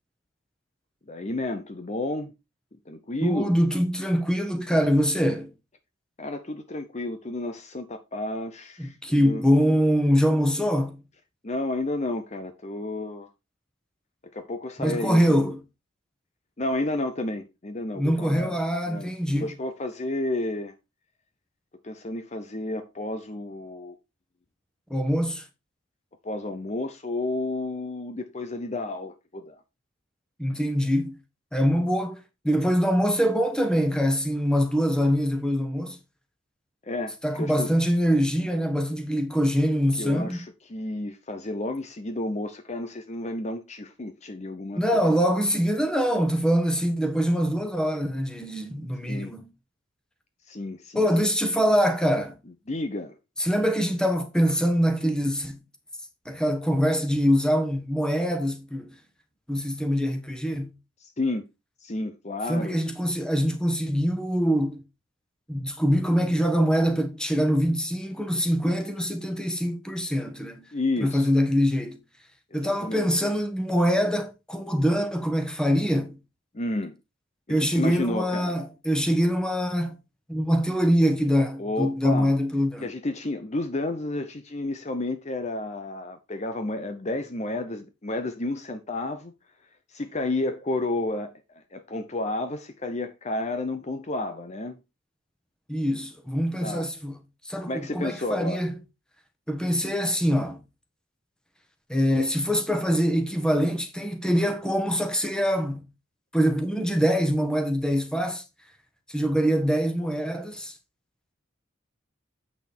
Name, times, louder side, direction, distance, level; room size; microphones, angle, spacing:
voice 1, 1.1-2.3 2.9-3.5 6.2-9.4 11.4-13.3 14.3-15.5 16.6-18.6 18.9-20.7 21.8-23.9 26.2-29.6 36.8-37.7 40.0-45.1 49.1-49.3 50.5-51.5 52.7-53.2 61.0-61.5 61.8-62.8 70.7-71.4 72.5-73.1 76.5-76.9 77.5-78.6 81.6-82.3 82.8-89.3 89.9-94.8 96.6-96.9 97.7-98.6, left 2 dB, 35° left, 0.9 m, -31 dB
voice 2, 3.2-5.5 8.8-11.0 14.8-15.6 17.9-19.5 24.9-25.4 30.4-31.2 31.5-36.0 37.2-40.4 44.7-49.5 50.9-52.4 53.4-55.6 56.2-58.9 59.5-60.7 62.5-64.8 65.5-70.6 71.0-72.0 72.5-76.2 77.5-79.9 80.3-82.9 95.7-97.2 97.4-98.8 99.5-100.6 101.9-105.9 106.3-108.4 109.1-110.7, equal, 5° left, 1.5 m, -24 dB
8.3 x 6.2 x 4.4 m
head